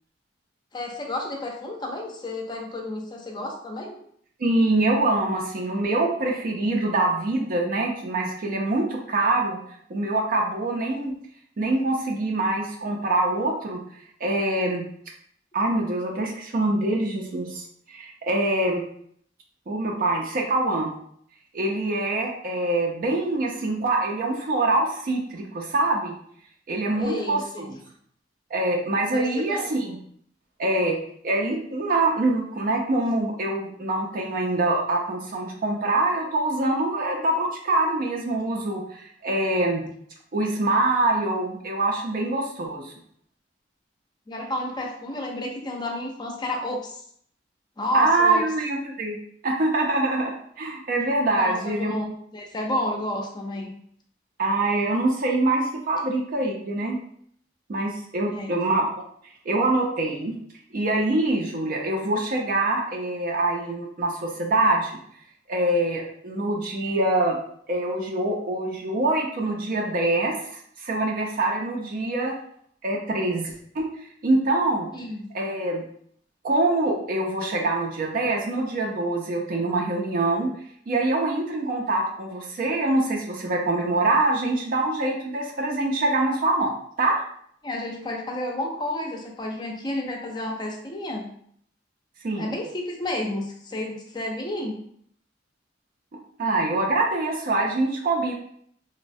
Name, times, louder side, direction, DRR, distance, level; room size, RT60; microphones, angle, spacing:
voice 1, 0.7-4.0 27.0-27.7 29.1-29.8 44.3-47.0 47.8-48.4 51.4-53.7 58.3-58.6 74.9-75.5 87.6-91.2 92.4-94.8, left 1 dB, 25° left, 1 dB, 0.4 m, -31 dB
voice 2, 4.4-9.6 9.9-11.1 11.6-13.8 14.2-14.8 15.5-18.8 19.7-20.9 21.5-26.1 26.7-27.8 28.5-30.0 30.6-31.0 31.2-39.8 40.3-42.9 47.9-49.2 49.4-51.9 54.4-57.0 57.7-58.9 59.5-60.3 60.7-65.0 65.5-67.4 67.7-72.4 72.8-73.9 74.2-74.9 75.3-75.8 76.4-80.5 80.9-87.2 92.2-92.5 96.4-98.3, right 2 dB, 50° right, 0 dB, 0.4 m, -24 dB
3.1 x 2.0 x 2.6 m, 0.65 s
head